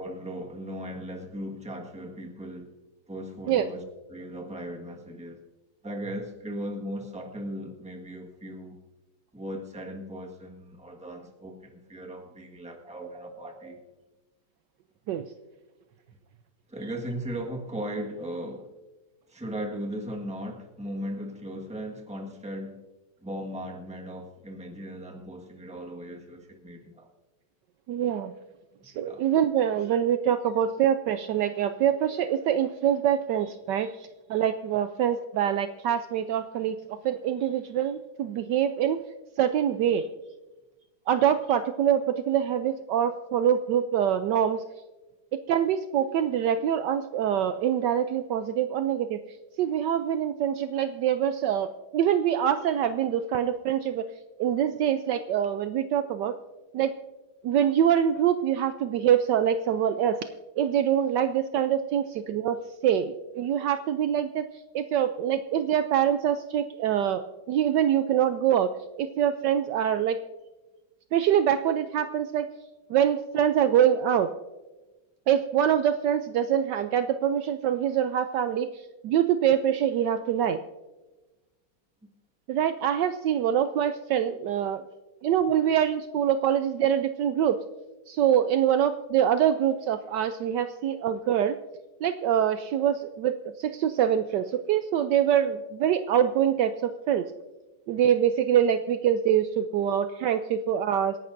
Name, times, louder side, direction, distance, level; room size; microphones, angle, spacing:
voice 1, 0.0-2.7 3.1-3.8 4.1-5.4 5.8-8.8 9.3-13.8 16.7-18.7 19.3-22.8 23.2-27.1 29.0-29.2 85.2-85.4, equal, 5° right, 1.2 m, -37 dB
voice 2, 27.9-28.3 28.8-39.0 39.4-40.1 41.1-44.6 45.5-49.2 49.6-54.1 54.4-56.4 56.7-56.9 57.4-60.2 60.5-64.5 64.7-68.7 69.0-70.2 71.1-72.5 72.9-74.3 75.3-80.6 82.5-84.8 85.2-87.6 88.1-91.6 92.0-97.3 97.9-101.2, right 9 dB, 75° right, 1.1 m, -25 dB
27.0 x 11.0 x 2.6 m
omnidirectional pair, 2.1 m